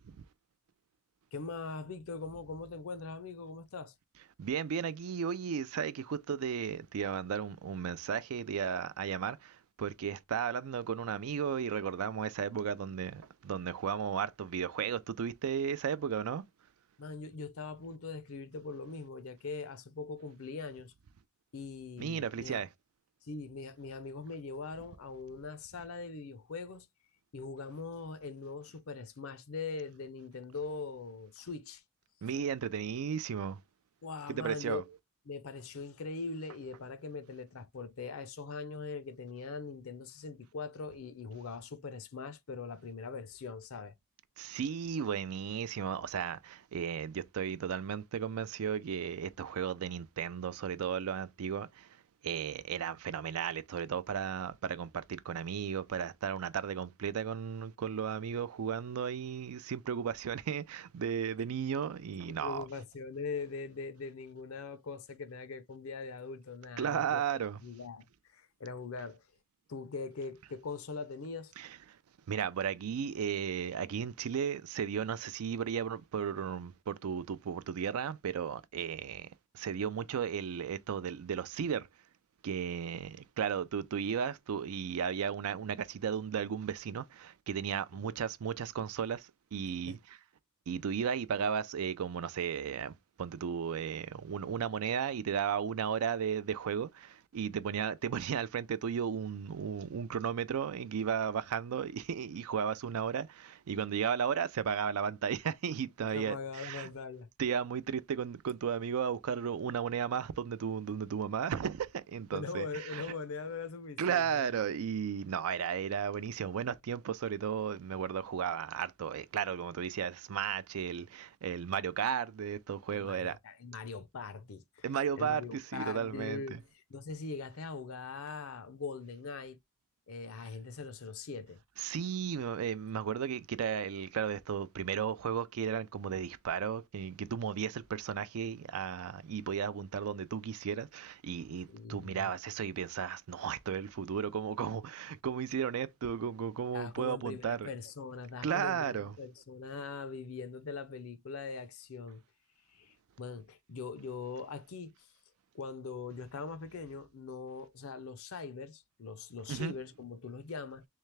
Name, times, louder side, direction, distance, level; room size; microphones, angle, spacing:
voice 1, 1.3-3.9 17.0-20.9 21.5-22.6 23.2-26.9 27.3-31.8 34.0-34.8 35.3-43.9 62.3-67.2 67.6-69.2 69.7-71.5 88.0-88.2 89.9-90.0 106.1-107.3 112.3-114.4 122.9-124.9 125.2-126.6 126.9-129.6 130.1-131.6 141.7-142.3 146.7-152.2 152.7-155.0 155.5-160.9, left 4 dB, 75° left, 0.6 m, -41 dB
voice 2, 4.4-16.5 22.0-22.7 32.2-33.6 34.3-34.8 44.4-52.0 52.2-62.6 66.8-67.6 71.6-71.8 72.3-81.9 82.4-90.2 90.7-106.9 107.4-113.1 114.0-123.4 124.8-126.4 131.8-147.7 148.4-149.1 159.5-159.7, right 7 dB, 90° right, 0.4 m, -34 dB
3.3 x 3.2 x 3.3 m
head